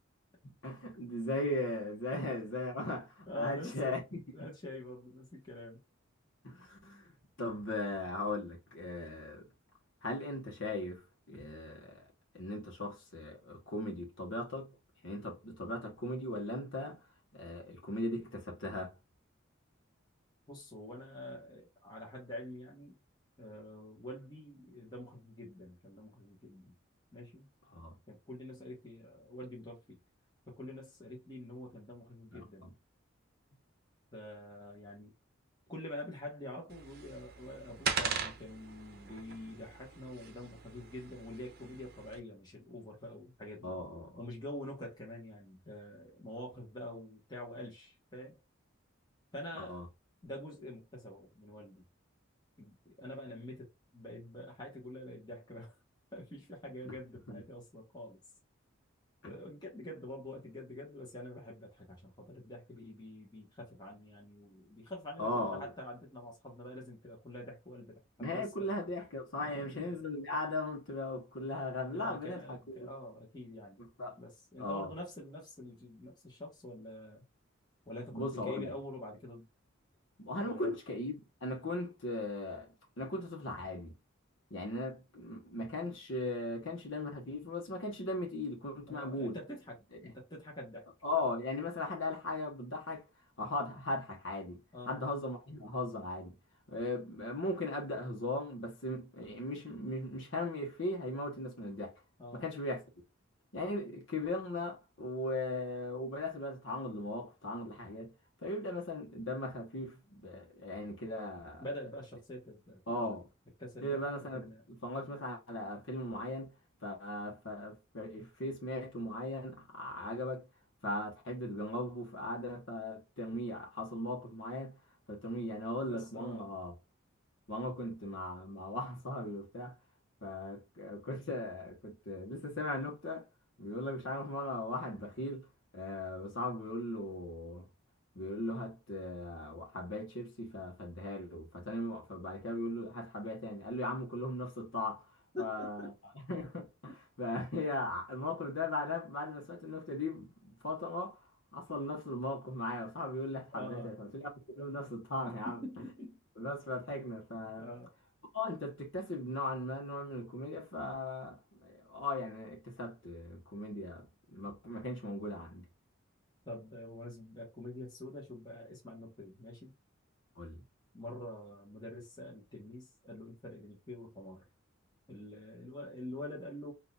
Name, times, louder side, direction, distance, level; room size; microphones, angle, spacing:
voice 1, 0.4-4.5 6.4-7.1 7.4-9.4 10.0-11.0 11.3-12.1 12.3-14.7 15.0-17.0 17.3-18.9 27.7-27.9 32.3-32.7 43.6-44.2 49.5-49.9 57.3-57.4 59.2-59.3 65.2-65.7 68.2-72.9 73.8-74.2 74.6-74.9 78.1-78.7 80.2-81.1 81.4-82.7 83.0-83.9 84.5-89.4 91.0-93.0 93.4-96.4 96.7-101.9 102.3-102.8 103.5-108.1 108.4-111.6 112.9-113.3 113.8-116.5 116.8-120.5 120.8-124.8 125.1-126.7 127.5-129.7 130.2-133.3 133.6-135.5 135.7-137.7 138.1-145.1 145.4-146.7 147.2-151.2 151.5-155.6 156.4-157.7 158.3-164.1 164.3-165.7 170.4-170.6, left 1 dB, 65° left, 1.2 m, -38 dB
voice 2, 3.3-4.0 4.3-5.8 20.5-23.0 23.4-26.7 27.1-27.5 28.1-30.0 30.5-32.6 34.1-35.1 35.7-43.7 44.2-48.4 49.3-49.8 50.2-51.8 52.6-53.7 53.9-55.7 56.1-58.2 59.2-68.0 68.3-68.7 69.4-70.0 71.8-73.8 74.2-77.2 77.8-79.5 80.4-80.7 88.9-89.8 90.0-90.9 94.7-95.0 102.2-102.4 111.6-113.1 113.6-114.0 114.3-114.6 125.8-126.6 145.3-145.9 153.5-154.0 155.3-156.2 157.6-157.9 166.4-169.7 170.9-174.5 175.1-176.7, left 1 dB, 20° left, 1.3 m, -46 dB
sound 1, 36.7-42.2, right 5 dB, 50° right, 0.7 m, -40 dB
4.0 x 2.8 x 2.4 m
head